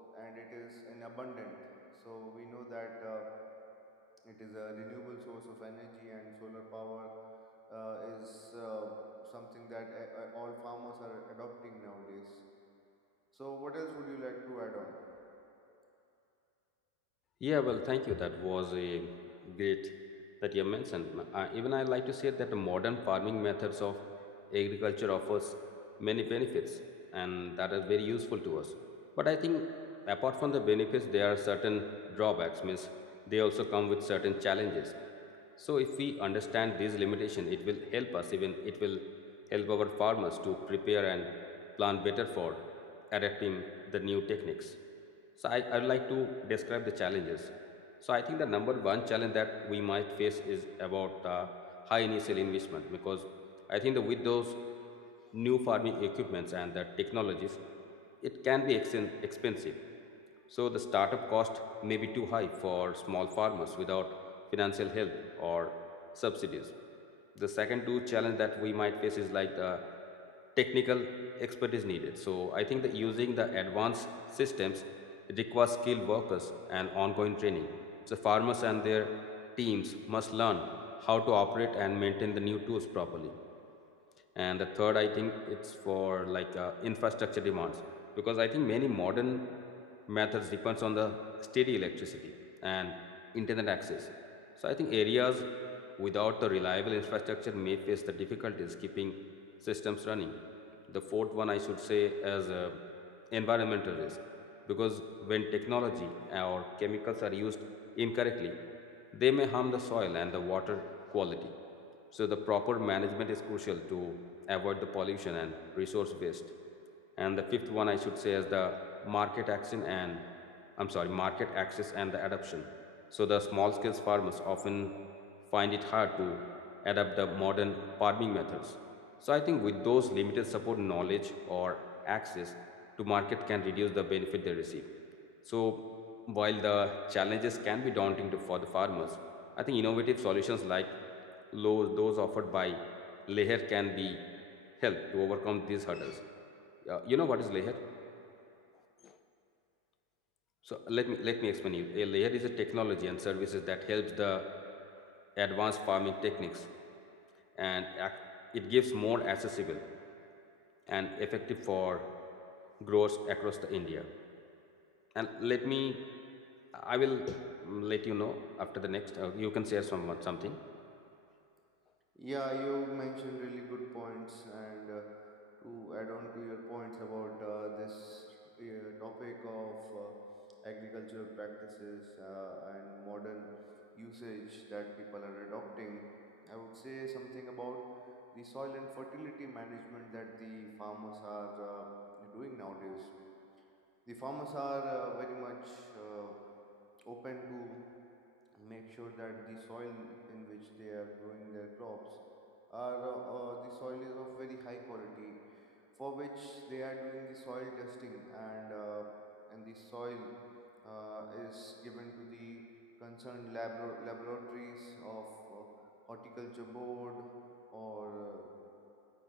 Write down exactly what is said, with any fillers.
and it is in abundant. So we know that uh, it is a renewable source of energy, and solar power uh, is uh, something that uh, all farmers are adopting nowadays. So what else would you like to add on? Yeah, well, thank you. That was a great that you mentioned. Uh, even I like to say that the modern farming methods of agriculture offers many benefits, and that is very useful to us. But I think apart from the benefits, there are certain drawbacks. Means they also come with certain challenges. So if we understand these limitations, it will help us. Even it will help our farmers to prepare and plan better for adapting the new techniques. So I, I would like to describe the challenges. So I think the number one challenge that we might face is about uh, high initial investment, because I think that with those new farming equipments and the technologies, it can be exen- expensive. So the startup cost may be too high for small farmers without financial help or subsidies. The second two challenge that we might face is like the technical expertise needed. So I think that using the advanced systems requires skilled workers and ongoing training. So farmers and their teams must learn how to operate and maintain the new tools properly. And the third, I think it's for like uh, infrastructure demands, because I think many modern methods depends on the steady electricity and internet access. So I think areas without the reliable infrastructure may face the difficulties keeping systems running. The fourth one I should say as uh, environmental risk, because when technology or chemicals are used incorrectly, they may harm the soil and the water quality. So the proper management is crucial to avoid the pollution and resource waste. And the fifth one I should say is the market action and I'm sorry, market access and the adoption. So the small scale farmers often find it hard to adapt the modern farming methods. So I think with those limited support, knowledge or access to market can reduce the benefit they receive. So while the challenges can be daunting to, for the farmers, I think innovative solutions like lo- those offered by Leher can be help to overcome these hurdles. Uh, you know what is Leher? So let me let me explain you. A layer is a technology and services that helps the advanced farming techniques, and ac- it gives more accessible and effective for growers across the India. And let me, I will mm, let you know after the next. Uh, you can share some something. Yeah, you mentioned really good points, and uh, to add on to your points about uh, this uh, topic of uh, agricultural practices uh, and modern usage that people are adopting, I would say something about the soil and fertility management that the farmers are uh, doing nowadays. The farmers are uh, very much uh, open to make sure that the soil in which they are growing their crops are uh, uh, the soil is of very high quality, for which they are doing the soil testing, and uh, and the soil uh, is given to the concerned labor- laboratories of uh, horticulture board or uh,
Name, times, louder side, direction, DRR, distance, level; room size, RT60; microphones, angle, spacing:
voice 1, 0.1-1.6 1.9-3.3 4.2-7.1 7.7-9.0 9.2-12.4 13.3-15.0 172.1-180.2 180.6-183.5 183.9-186.1 186.5-187.9 188.3-191.9 192.2-193.1 194.1-196.4 197.0-197.8 198.5-202.2 202.7-205.4 206.0-209.1 209.5-210.3 210.8-212.6 213.0-215.7 216.1-217.3 217.7-218.5, right 1 dB, 5° right, -1 dB, 0.7 m, -44 dB
voice 2, 17.4-19.1 19.4-19.8 20.4-24.0 24.5-25.6 26.0-26.8 27.1-28.7 29.2-29.7 30.1-32.9 33.3-34.9 35.6-39.0 39.5-41.3 41.8-42.6 43.1-44.7 45.4-47.5 48.0-51.5 51.9-53.2 53.7-54.6 55.3-57.5 58.2-59.7 60.5-64.1 64.5-65.7 66.2-66.7 67.4-69.9 70.6-71.1 71.4-74.1 74.3-74.8 75.3-77.7 78.1-79.1 79.6-80.7 81.0-83.3 84.4-87.8 88.2-89.4 90.1-91.2 91.5-92.3 92.6-92.9 93.3-94.1 94.6-95.5 96.0-99.2 99.6-100.4 100.9-102.8 103.3-104.2 104.7-107.6 107.9-108.6 109.1-110.9 111.1-111.5 112.1-114.2 114.5-116.4 117.2-120.2 120.8-122.7 123.1-124.9 125.5-126.4 126.8-128.7 129.2-132.5 133.0-134.8 135.5-135.8 136.3-139.2 139.6-140.9 141.5-142.8 143.3-144.2 144.8-146.2 146.9-147.8 149.0-149.1 150.7-154.5 155.4-156.7 157.6-158.2 158.5-159.8 160.9-162.1 162.8-164.1 165.2-166.0 166.7-170.6, left 7 dB, 30° left, 9 dB, 0.3 m, -33 dB
8.8 x 5.0 x 3.7 m, 2.8 s
figure-of-eight pair, 90°, 0 cm